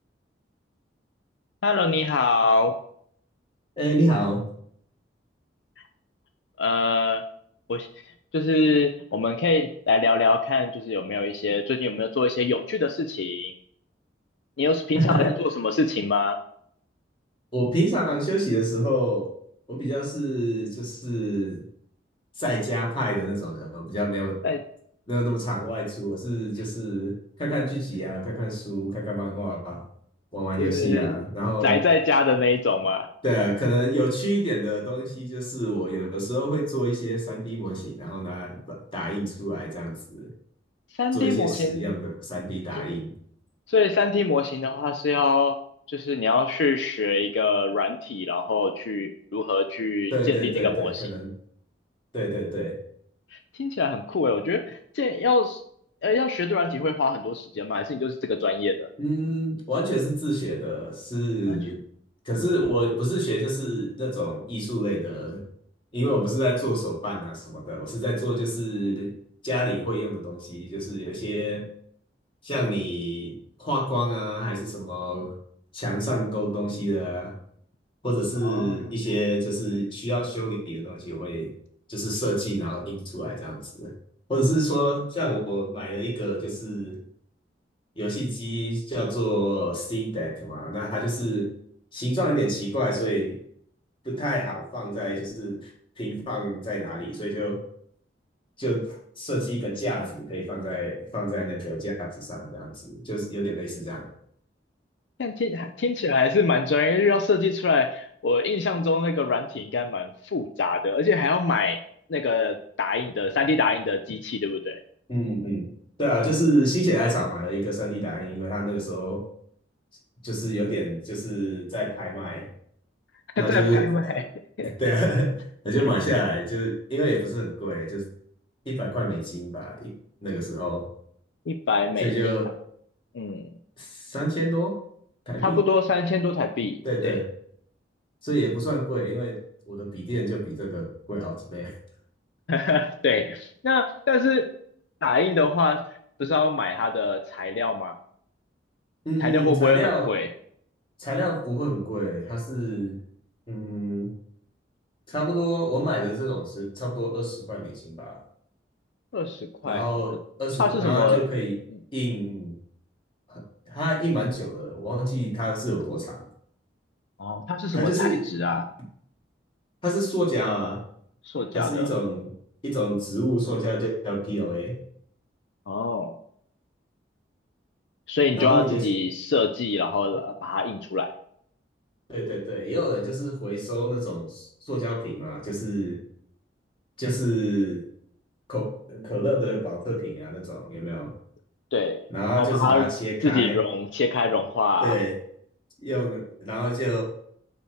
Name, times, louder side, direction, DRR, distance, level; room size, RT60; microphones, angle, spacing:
voice 1, 1.6-2.8 6.6-7.2 7.7-7.9 8.3-13.5 14.6-16.4 24.4-24.6 30.6-31.2 31.6-33.1 41.0-42.0 42.8-42.9 43.7-45.6 45.9-51.0 53.6-55.6 56.0-58.9 61.5-61.7 78.4-78.8 105.2-111.8 112.1-114.8 123.4-124.2 124.6-124.7 126.1-126.2 131.5-132.3 133.1-133.4 135.4-136.8 137.0-137.2 142.5-144.5 145.0-145.9 146.2-147.9 149.2-150.3 159.1-159.9 160.6-161.2 167.2-168.7 171.2-171.9 175.7-176.1 178.1-181.1 191.7-192.1 192.4-192.9 193.2-194.9, left 4 dB, 75° left, 7 dB, 0.5 m, -24 dB
voice 2, 3.8-4.4 14.9-15.3 17.5-19.3 19.7-21.6 22.4-24.4 25.1-29.9 30.3-31.8 33.2-40.3 41.1-43.1 50.1-51.3 52.1-52.8 59.0-61.8 62.3-65.4 65.9-69.1 69.4-71.7 72.4-75.3 75.7-77.3 78.0-81.5 81.9-83.9 84.3-87.0 88.0-91.5 91.9-93.4 94.1-95.7 96.0-97.6 98.6-104.1 115.1-115.7 116.0-119.2 120.2-122.5 123.4-124.2 124.6-128.1 128.7-129.9 130.2-130.9 132.0-132.6 133.8-134.8 135.3-135.6 136.8-137.3 138.2-139.4 139.7-141.7 149.1-150.1 151.0-153.0 153.5-154.1 155.1-158.2 159.6-161.5 161.9-162.5 163.3-166.2 167.7-168.3 169.8-170.8 171.5-172.3 172.6-174.8 178.3-178.8 182.1-186.0 187.0-187.8 188.5-191.1 192.1-193.6 194.8-195.2 195.8-197.0, equal, 30° left, 0 dB, 1.7 m, -27 dB
5.6 x 4.5 x 6.3 m, 0.63 s
head